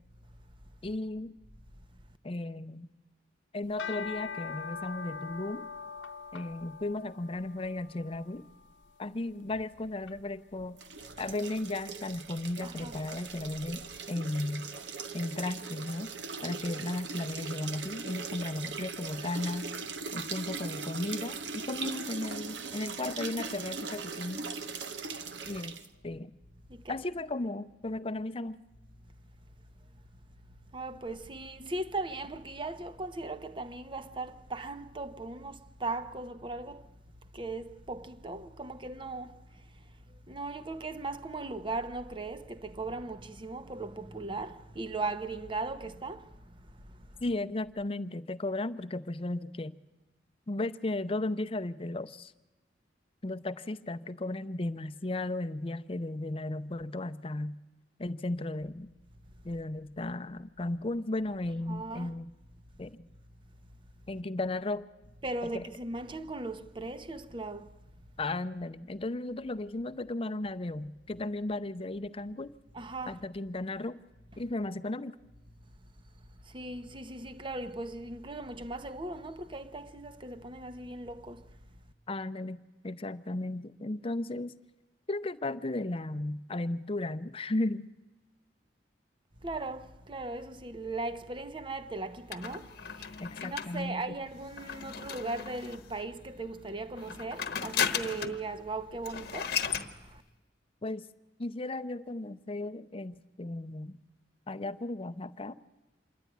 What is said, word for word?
Y eh, en otro día que regresamos de Tulum, eh, fuimos a comprarnos por ahí al Chedraui. Así varias cosas, refresco. ah, Venden ya esta comida preparada y se la venden en, en trastes, ¿no? Para que nada más la vayas llevando así. Y nos compramos refresco, botanas, este, un poco de comida. Y comimos en el, en el cuarto, ahí en la terracita que tenemos. Y este, ¿Y qué? así fue como, como economizamos. Ah, pues sí, sí está bien, porque ya yo considero que también gastar tanto por unos tacos o por algo que es poquito, como que no, no, yo creo que es más como el lugar, ¿no crees? Que te cobran muchísimo por lo popular y lo agringado que está. Sí, exactamente, te cobran porque pues ves que, ves que todo empieza desde los, los taxistas que cobran demasiado el viaje desde el aeropuerto hasta el centro de, de donde está Cancún, bueno, en, Ajá. en, eh, en Quintana Roo. Pero de que se manchan con los precios, Clau. Ándale. Entonces nosotros lo que hicimos fue tomar un avión que también va desde ahí de Cancún Ajá. hasta Quintana Roo y fue más económico. Sí, sí, sí, sí, claro, y pues incluso mucho más seguro, ¿no? Porque hay taxistas que se ponen así bien locos. Ándale, exactamente. Entonces, creo que es parte de la aventura, ¿no? Claro, claro, eso sí, la experiencia nadie te la quita, ¿no? Y no sé, ¿hay Exactamente. algún otro lugar del país que te gustaría conocer? Así que digas, wow, qué bonito. Pues quisiera yo conocer este allá por Oaxaca.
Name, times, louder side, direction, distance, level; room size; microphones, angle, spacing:
voice 1, 0.8-1.3 2.2-2.9 3.5-5.7 6.3-8.4 9.0-10.8 11.2-14.7 15.1-16.1 16.4-19.7 20.1-24.5 25.5-25.8 26.0-26.3 26.9-28.6 47.2-49.7 50.5-52.3 53.2-57.6 58.0-58.9 59.4-62.3 62.8-63.1 64.1-64.9 65.5-65.7 68.2-72.5 73.1-74.0 74.4-75.2 82.1-82.6 82.8-84.5 85.1-87.9 93.2-94.0 100.8-101.1 101.4-104.0 104.5-105.5, left 2 dB, 30° left, 0.6 m, -35 dB
sound 1, 3.6-13.0, left 5 dB, 90° left, 0.8 m, -44 dB
sound 2, 10.8-25.9, right 5 dB, 75° right, 0.9 m, -40 dB
voice 2, 12.6-13.0 26.7-26.9 29.9-30.0 30.7-37.0 37.3-47.2 61.7-62.1 65.2-67.9 72.7-73.2 75.6-75.7 76.2-81.7 89.4-100.2, right 2 dB, 30° right, 0.8 m, -38 dB
sound 3, 92.3-96.0 96.9-98.5 98.7-98.8 99.0-99.9, left 7 dB, 55° left, 1.1 m, -35 dB
26.5 x 11.5 x 9.3 m
head